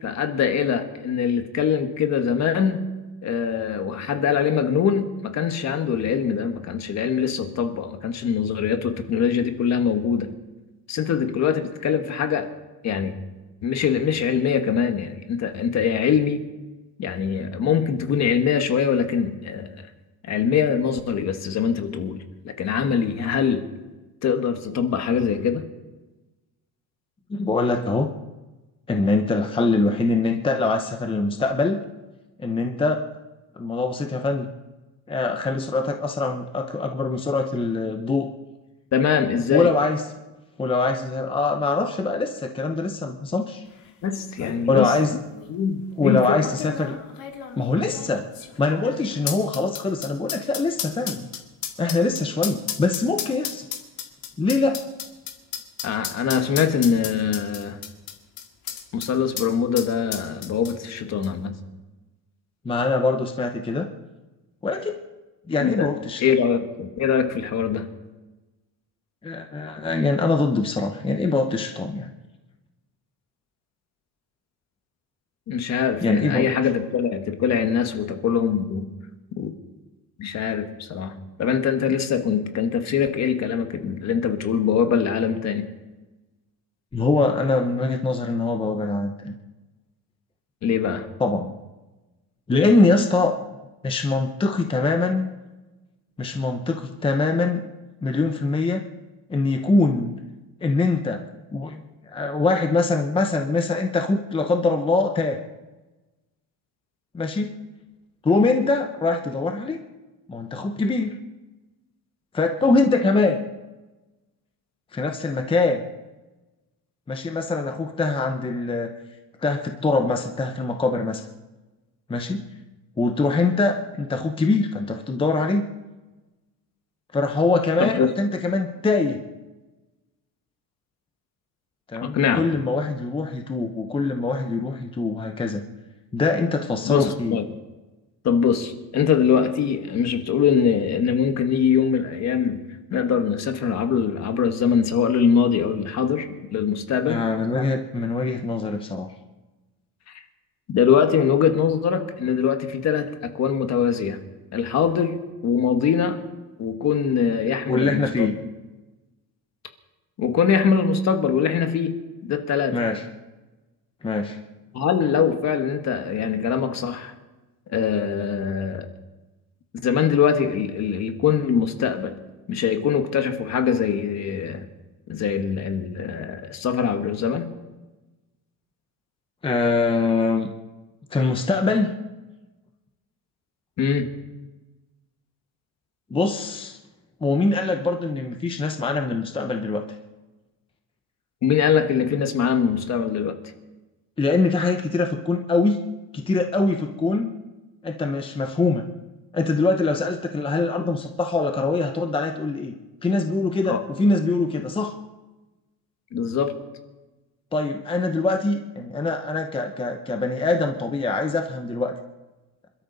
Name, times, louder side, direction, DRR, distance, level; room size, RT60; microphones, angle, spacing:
voice 1, 0.0-2.8 3.2-10.3 10.9-12.5 12.8-13.1 13.6-16.4 17.0-19.7 20.2-23.7 24.2-25.6 38.9-39.7 44.0-44.9 45.5-46.4 55.8-57.8 58.9-61.6 65.6-65.9 66.2-67.9 75.5-78.8 79.4-79.5 80.2-85.7 90.6-91.1 127.8-128.1 132.0-132.4 136.8-137.4 138.2-147.2 150.1-150.2 150.7-154.2 154.5-155.2 155.4-156.2 156.6-158.3 160.2-162.0 162.3-162.8 164.7-167.1 167.7-168.9 169.8-172.1 172.5-174.7 175.1-177.5 183.8-184.1 191.4-193.4 203.7-203.8 206.1-206.6, left 7 dB, 45° left, 7 dB, 1.5 m, -23 dB
voice 2, 27.3-28.1 28.9-31.8 32.4-33.1 33.6-34.5 35.1-38.3 39.5-40.0 40.6-43.6 44.7-45.1 46.0-46.9 47.6-48.3 48.6-51.3 51.8-53.6 54.4-54.8 62.6-63.9 64.6-65.0 65.5-66.2 69.2-72.1 76.0-76.5 86.9-89.3 91.2-91.5 92.5-93.3 93.8-95.3 96.2-97.7 98.0-98.8 99.3-100.2 100.6-101.2 101.5-101.9 102.1-105.4 107.1-107.5 108.2-109.8 110.3-111.2 112.3-113.4 114.9-115.8 117.1-118.9 119.4-121.2 122.1-122.5 123.0-125.7 127.1-129.2 131.9-135.6 136.1-137.4 147.1-149.1 157.7-158.3 162.7-163.0 164.0-164.4 179.4-180.5 181.1-181.9 186.1-186.8 187.2-189.8 194.2-195.8 196.1-197.3 197.8-198.8 199.3-202.7 203.0-205.0 207.5-211.9, left 3 dB, 15° left, 5 dB, 0.9 m, -23 dB
sound 1, 43.9-44.0 44.2-44.6 45.4-45.5 46.4-59.1 59.4-59.5 59.8-61.0 61.2-61.3, left 10 dB, 75° left, 2.2 m, -33 dB
27.0 x 13.0 x 4.1 m, 1.1 s
cardioid pair, 165°, 36 cm